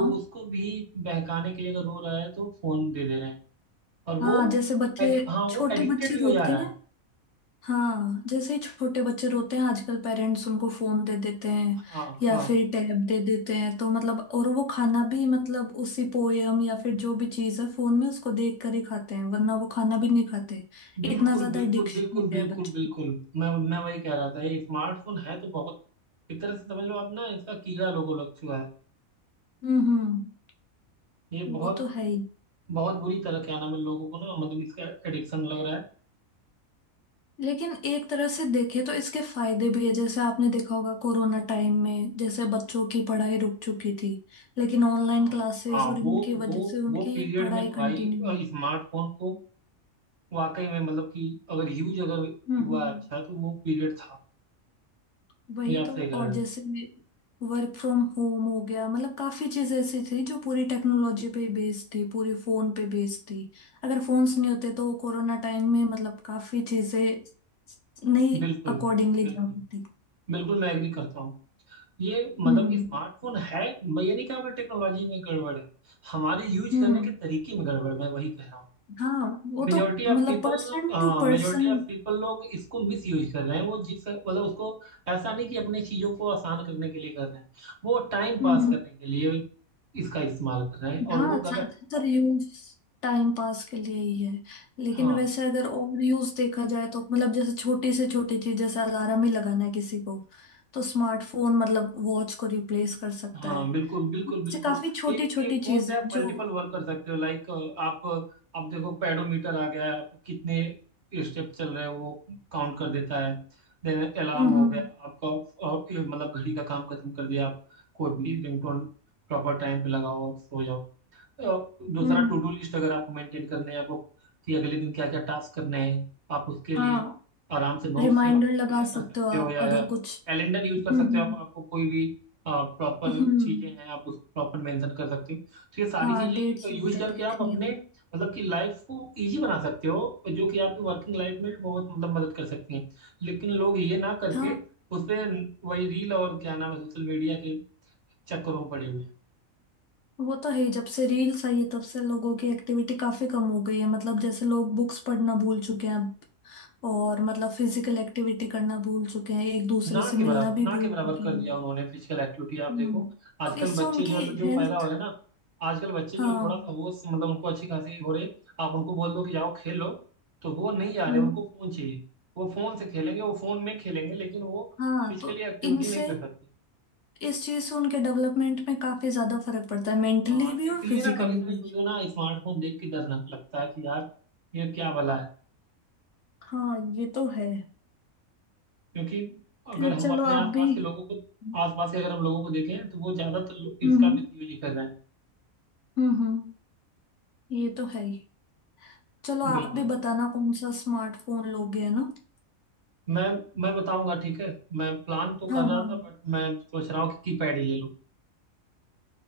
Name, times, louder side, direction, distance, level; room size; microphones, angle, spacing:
voice 1, 0.0-3.4 4.1-4.5 5.0-6.7 11.9-12.5 21.0-25.7 26.3-28.7 31.3-32.1 32.7-35.8 45.7-49.4 50.3-52.3 52.6-54.2 55.7-56.4 68.3-68.9 69.2-69.4 70.3-71.3 71.7-75.6 76.0-78.6 79.6-88.6 89.0-89.4 89.9-91.7 94.9-95.2 103.3-104.8 105.1-108.3 108.5-110.8 111.1-113.4 113.8-114.8 115.2-117.6 118.0-118.9 119.3-120.8 121.1-124.0 124.5-127.0 127.5-128.4 128.9-129.0 129.3-129.9 130.3-131.4 131.7-132.1 132.5-137.8 138.1-144.6 144.9-147.6 148.3-149.0 159.8-163.0 163.4-165.1 165.6-168.3 168.6-170.0 170.4-172.0 172.4-174.7 175.1-176.3 180.3-180.5 180.8-184.1 184.5-185.3 188.9-189.4 189.7-191.2 191.5-194.2 194.6-194.9 199.4-199.8 203.1-207.9, right 3 dB, 50° right, 1.8 m, -30 dB
voice 2, 4.2-6.7 7.6-22.5 29.6-30.3 31.5-32.2 37.4-48.4 52.5-53.1 55.5-56.9 57.4-67.2 68.0-69.9 72.4-72.9 76.7-77.1 79.0-81.8 88.4-88.7 91.0-92.7 93.0-100.2 100.7-103.7 104.5-106.3 114.3-114.8 122.0-122.4 126.8-127.1 128.0-130.2 130.9-131.4 133.0-133.7 136.0-137.7 144.3-144.5 150.2-156.1 156.4-161.5 162.7-163.1 163.4-164.7 166.2-166.7 171.1-171.4 174.8-175.3 175.6-176.2 177.2-181.6 186.5-187.7 189.8-190.9 191.4-191.6 193.8-194.3 196.0-196.5 197.5-198.2 198.8-198.9 199.2-202.1 205.5-206.0, left 4 dB, 60° left, 1.3 m, -27 dB
4.5 x 3.8 x 5.6 m
omnidirectional pair, 1.4 m